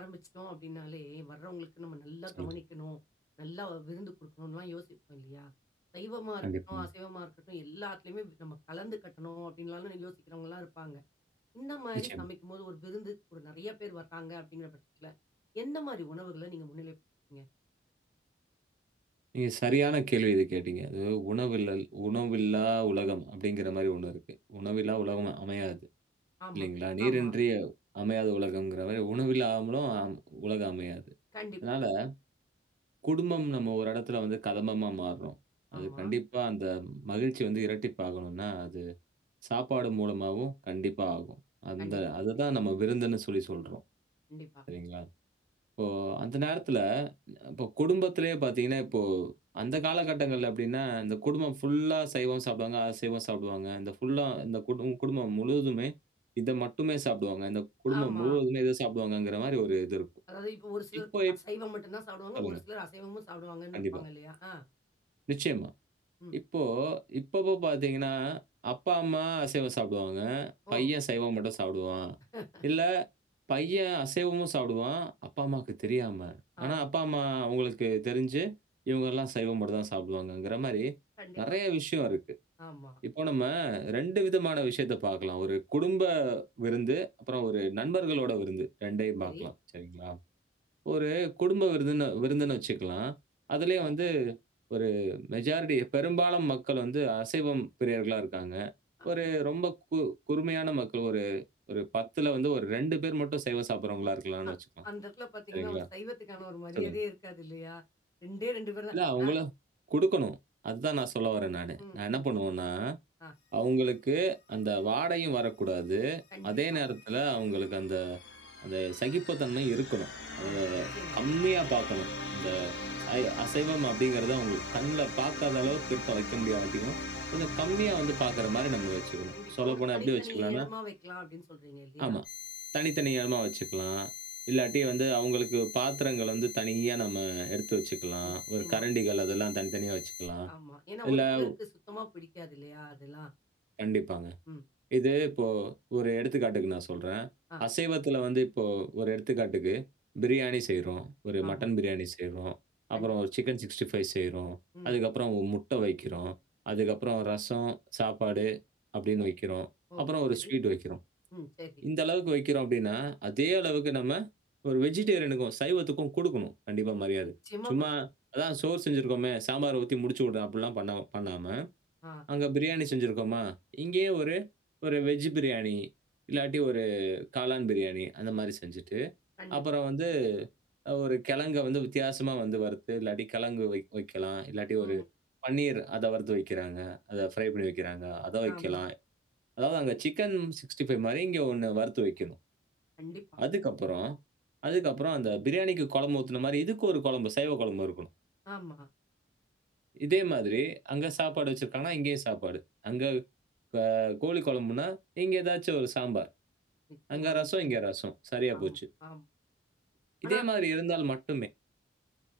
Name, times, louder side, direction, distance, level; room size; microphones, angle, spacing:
voice 1, 0.0-3.0 3.4-4.8 5.1-5.5 5.9-11.0 11.5-15.1 15.5-16.9 17.3-17.5 26.4-26.7 27.0-27.3 31.3-31.8 35.7-36.1 41.8-42.0 44.3-44.6 57.9-58.4 60.3-61.1 61.4-64.6 66.2-66.4 70.7-70.9 72.3-72.6 76.6-76.9 81.2-81.4 82.6-83.0 89.2-89.5 99.0-99.3 104.4-104.6 104.8-107.8 108.2-109.3 111.8-112.2 113.2-113.3 116.3-116.8 120.4-121.2 122.5-122.7 129.3-132.2 138.2-138.8 140.5-141.5 141.9-143.3 144.5-144.6 147.5-147.6 151.4-151.7 152.9-153.1 154.7-155.0 159.9-160.1 160.4-160.5 161.3-161.7 167.4-167.9 172.0-172.3 179.4-179.6 184.8-185.0 188.5-188.8 193.0-193.2 198.5-198.9 207.1-207.7 208.5-209.2 210.2-210.4, left 2 dB, 20° left, 0.9 m, -43 dB
voice 2, 6.4-6.8 12.1-12.2 19.3-24.2 24.5-25.8 26.5-31.0 31.6-32.2 33.0-35.3 35.7-38.9 39.5-41.4 41.6-43.8 44.7-45.1 45.8-55.9 56.4-60.1 60.9-61.4 62.4-62.6 63.7-64.0 65.3-65.7 66.3-72.2 72.6-73.1 73.5-78.6 78.9-80.9 81.4-82.4 83.0-90.2 90.9-93.1 93.5-94.4 94.7-98.7 99.0-104.6 105.5-105.9 106.8-106.9 108.9-109.5 109.9-110.4 110.6-113.0 113.5-118.2 118.6-120.1 120.4-122.7 123.1-127.0 127.3-130.7 132.0-132.2 132.7-134.1 134.5-140.5 141.0-141.5 143.8-144.3 144.9-147.3 147.6-149.9 150.2-152.5 152.9-154.6 154.9-156.3 156.7-158.6 158.9-159.7 160.0-161.0 161.8-164.3 164.6-167.3 167.7-168.1 168.3-171.7 172.3-174.5 174.8-175.9 176.3-179.1 179.5-180.5 180.9-185.0 185.4-188.9 189.6-192.3 193.4-194.2 194.6-198.1 200.0-203.2 203.7-206.3 207.1-208.7 210.2-211.5, right 4 dB, 50° right, 0.3 m, -31 dB
sound 1, 116.5-130.3, left 2 dB, 85° left, 1.0 m, -39 dB
sound 2, 132.2-140.3, left 8 dB, 60° left, 2.3 m, -42 dB
5.0 x 2.2 x 3.4 m
head